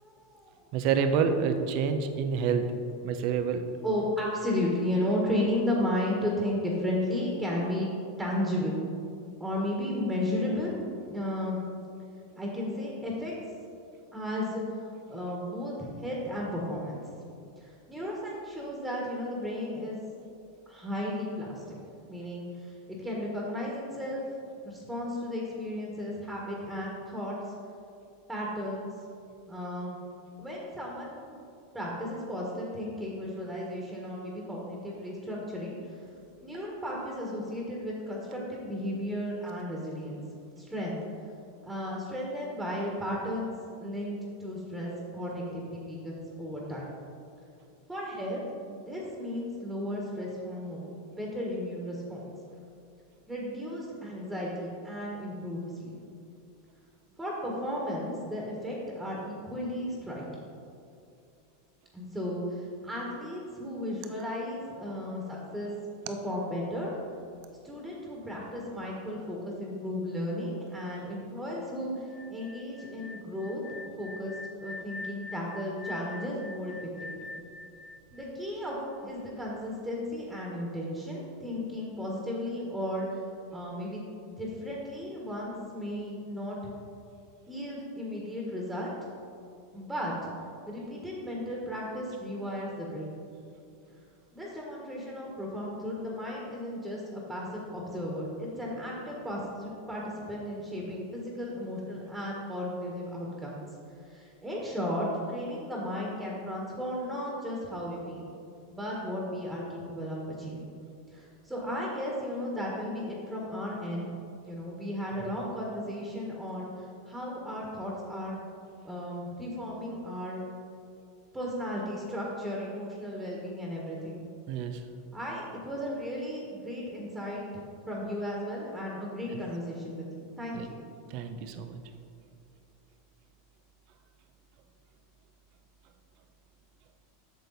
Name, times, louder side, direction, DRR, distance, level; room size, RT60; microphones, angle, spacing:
voice 1, 0.0-0.5 3.8-7.9 8.2-8.8 9.4-10.8 11.1-11.6 12.3-13.3 14.1-14.6 15.1-17.0 17.6-20.0 20.7-21.8 22.1-24.2 24.6-27.4 28.3-28.9 29.5-30.0 30.4-31.3 31.7-35.9 36.4-40.2 40.6-41.0 41.6-43.5 43.8-46.9 47.9-48.4 48.7-52.2 53.3-56.0 57.2-60.4 61.9-65.7 66.1-66.9 67.6-73.6 74.0-74.4 74.6-77.2 78.1-78.7 79.0-83.2 83.5-84.0 84.3-86.6 87.5-88.9 89.7-90.3 90.7-93.1 94.3-103.5 104.1-108.3 108.7-110.6 111.1-114.1 114.4-116.7 117.1-118.4 118.8-120.4 121.3-124.2 125.1-127.4 127.9-130.8, left 1 dB, 10° right, -3 dB, 1.7 m, -34 dB
voice 2, 0.7-2.7 3.0-3.6 115.2-115.3 124.5-124.8 130.5-130.7 131.1-131.8, right 6 dB, 55° right, 8 dB, 0.7 m, -28 dB
sound 1, 72.1-79.0, left 3 dB, 25° left, 0.4 m, -44 dB
8.2 x 6.6 x 4.2 m, 2.5 s
hypercardioid pair, 110°, 0 cm